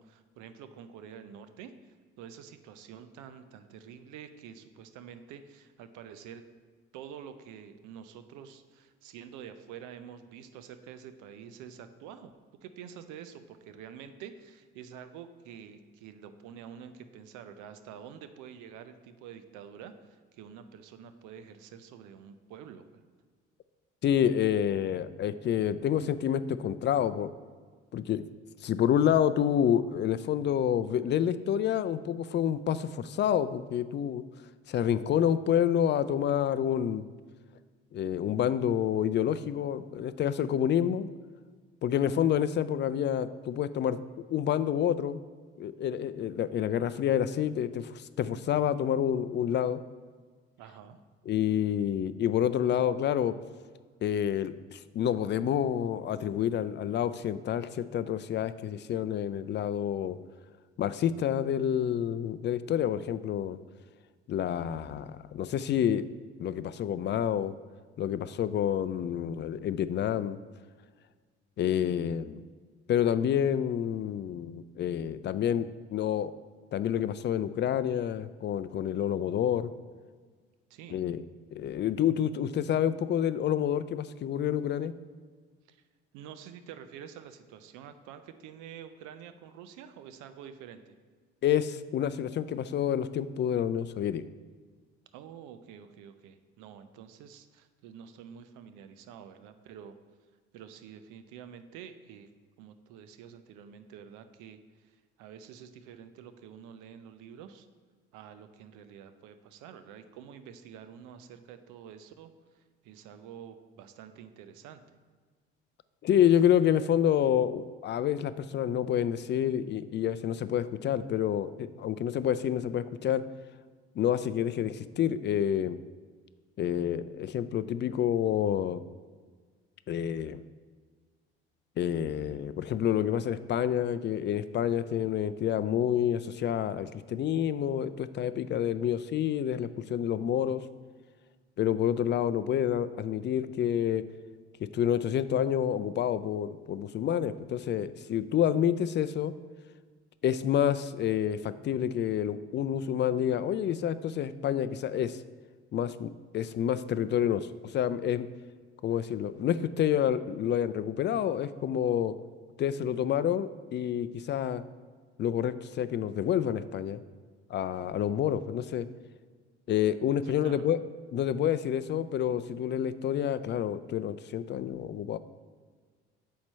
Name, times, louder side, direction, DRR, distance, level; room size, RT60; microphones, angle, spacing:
voice 1, 0.0-6.4 6.9-12.3 12.6-23.0 50.6-51.0 80.7-81.0 85.7-85.8 86.1-91.0 95.1-99.9 100.5-102.3 102.6-107.7 108.1-114.8 170.2-170.7, right 8 dB, 65° right, 10 dB, 0.6 m, -48 dB
voice 2, 24.0-27.3 27.9-28.2 28.6-34.2 34.7-37.0 37.9-41.1 41.8-44.0 44.3-45.2 45.6-49.8 51.3-53.3 54.0-60.2 60.8-63.6 64.3-66.1 66.4-67.5 68.0-70.4 71.6-72.4 72.9-76.3 76.7-79.7 80.9-81.2 81.5-84.9 91.4-94.2 116.0-123.2 124.0-125.8 126.6-128.8 129.9-130.4 131.8-140.6 141.6-144.0 144.6-149.3 150.2-155.2 155.7-158.3 158.8-162.1 162.6-164.6 165.2-167.0 167.5-168.9 169.7-170.8 171.1-175.2, left 9 dB, 35° left, 14 dB, 0.4 m, -28 dB
7.3 x 4.4 x 4.3 m, 1.5 s
hypercardioid pair, 55°, 32 cm